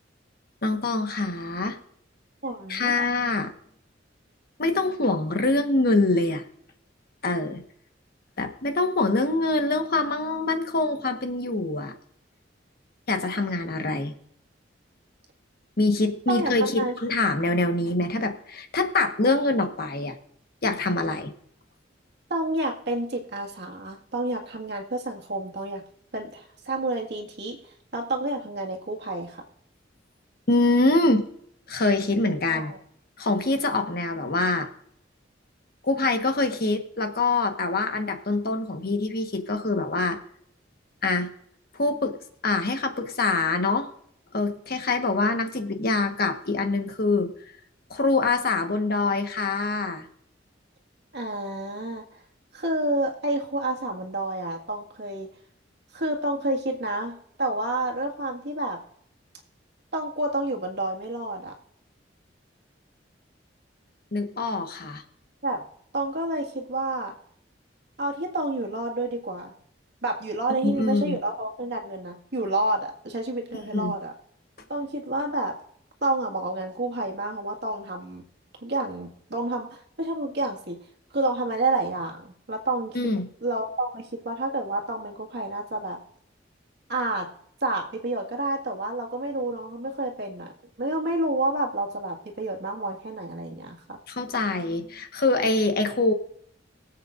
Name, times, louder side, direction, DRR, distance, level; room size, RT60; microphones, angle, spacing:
voice 1, 0.6-1.8 2.7-3.5 4.6-6.4 7.2-7.6 8.4-11.9 13.1-14.1 15.8-20.1 20.6-21.3 30.5-31.2 31.7-32.7 33.2-34.7 35.8-40.2 41.0-41.3 41.7-42.2 42.4-43.9 44.3-47.3 47.9-50.1 64.1-65.0 70.6-71.2 73.7-73.9 82.9-83.3 94.1-96.1, left 2 dB, 55° left, 6 dB, 1.3 m, -24 dB
voice 2, 2.4-2.9 16.3-16.9 22.3-25.8 26.1-27.6 27.9-29.4 32.5-32.8 51.1-52.0 52.5-55.3 55.9-58.8 59.9-61.5 65.4-65.6 65.9-67.1 68.0-69.5 70.0-74.1 74.7-75.5 76.0-78.2 78.6-80.8 81.1-83.0 83.4-86.0 86.9-87.3 87.6-90.5 90.8-94.0, right 2 dB, 60° right, 1 dB, 1.9 m, -29 dB
22.5 x 7.9 x 2.6 m, 0.69 s
head